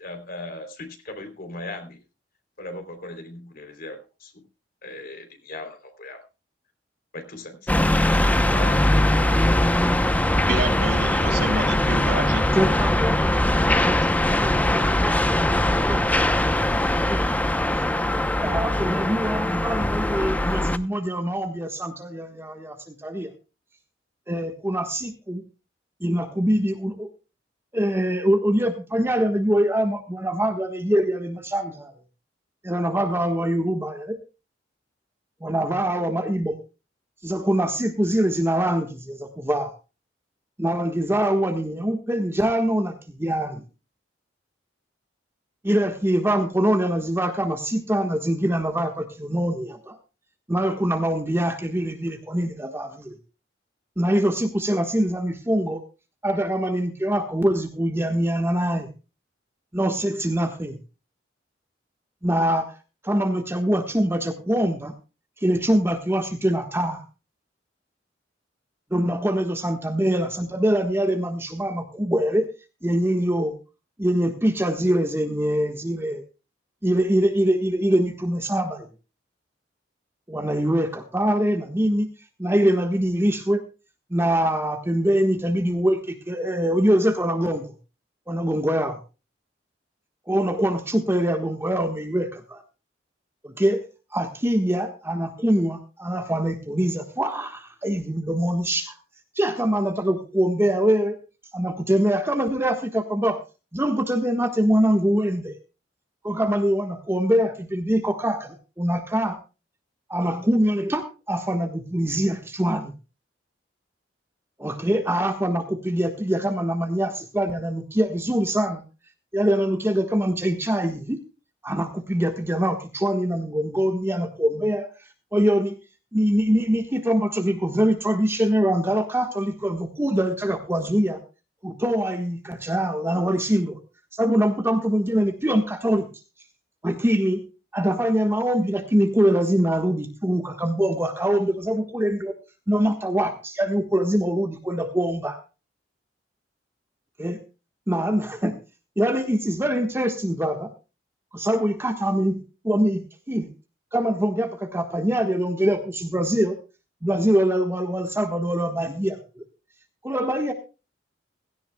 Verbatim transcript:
uh, uh, switch kama yuko Miami pale ambapo alikuwa anajaribu kunielezea kuhusu eh, dini yao na mambo yao. My two cents. Mwezi mmoja wa maombi ya Santa ya ya, ya Sentalia, eh, kuna siku inakubidi eh unajua Panyali anajua ama wanavaga Nigeria ile mashanga yale wanavaga wa Yoruba yale wanavaa wa Maibo. Sasa kuna siku zile zina rangi za kuvaa na rangi zao huwa ni nyeupe, njano na kijani. Ile akivaa mkononi anazivaa kama sita na zingine anavaa kwa kiunoni hapa. Nayo kuna maombi yake vile vile kwa nini kavaa vile. Na hizo siku thelathini za mifungo hata kama ni mke wako huwezi kujamiana naye. No sex, nothing. Na kama mmechagua chumba cha kuomba, kile chumba kiwashi tena taa. Ndio mnakuwa na hizo Santa Bella. Santa Bella ni yale mamishumaa makubwa yale yenye hiyo yenye picha zile zenye zile ile ile ile ile, ile mitume saba ile. Wanaiweka pale na nini na ile inabidi ilishwe na pembeni itabidi uweke eh, unajua zetu wana gongo wana gongo yao. Kwa hiyo unakuwa na chupa ile ya gongo yao umeiweka pale. Okay, akija anakunywa alafu anaipuliza kwa hivi mdomoni. Pia kama anataka kukuombea wewe anakutemea kama vile Afrika kwamba njoo kutembea mate mwanangu uende. Kwa kama ni wanakuombea kipindi hiko kaka unakaa anakunywa ile pa afa anakupulizia kichwani. Okay, alafu anakupigia piga kama na manyasi fulani ananukia vizuri sana. Yale ananukiaga kama mchai chai hivi. Anakupiga piga nao kichwani na mgongoni anakuombea. Kwa hiyo ni ni, ni, ni, ni kitu ambacho kiko very traditional. Angalo Catholic walivyokuja walitaka kuwazuia kutoa hii kacha yao na walishindwa. Sababu unamkuta mtu mwingine ni pure Mkatoliki lakini atafanya maombi lakini kule lazima arudi tu kakambongo akaombe kwa sababu kule ndio no matter what, yani huko lazima urudi kwenda kuomba. Okay? Na yani it is very interesting brother kwa sababu ikata wame wame kama nilivyoongea hapa kaka Panyali aliongelea kuhusu Brazil, Brazil wala wala Salvador wala Bahia. Kule Bahia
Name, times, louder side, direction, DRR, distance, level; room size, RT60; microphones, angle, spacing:
voice 1, 0.0-2.0 2.6-4.4 4.8-6.2 7.1-7.7 8.5-10.3, left 2 dB, 55° left, 7 dB, 3.3 m, -38 dB
sound 1, 7.7-20.8, left 1 dB, 10° left, 0.7 m, -21 dB
voice 2, 10.5-12.5 14.0-14.1, right 3 dB, 65° right, 5 dB, 3.0 m, -28 dB
voice 3, 12.5-16.0 17.1-17.2 18.4-23.3 24.3-25.4 26.0-27.1 27.7-31.9 32.6-34.2 35.4-36.6 37.2-39.7 40.6-43.6 45.6-50.0 50.5-53.2 54.0-55.8 56.2-58.9 59.7-60.8 62.2-62.7 63.0-64.9 65.4-67.0 68.9-72.5 72.8-73.5 74.0-76.2 76.8-78.8 80.3-82.1 82.4-83.6 84.1-87.7 88.3-89.0 90.3-92.6 93.4-93.8 94.1-98.9 99.3-101.2 101.5-103.4 103.7-105.6 106.2-109.4 110.1-112.9 114.6-118.8 119.3-121.2 121.6-124.9 125.3-125.8 126.1-131.2 131.6-133.8 134.1-136.1 136.8-137.4 137.7-142.3 142.7-145.4 147.2-147.4 147.9-148.5 149.0-150.7 151.3-153.5 153.9-156.6 157.0-159.2 160.0-160.5, equal, 15° right, 5 dB, 1.4 m, -23 dB
17.0 x 16.0 x 2.3 m, 0.31 s
head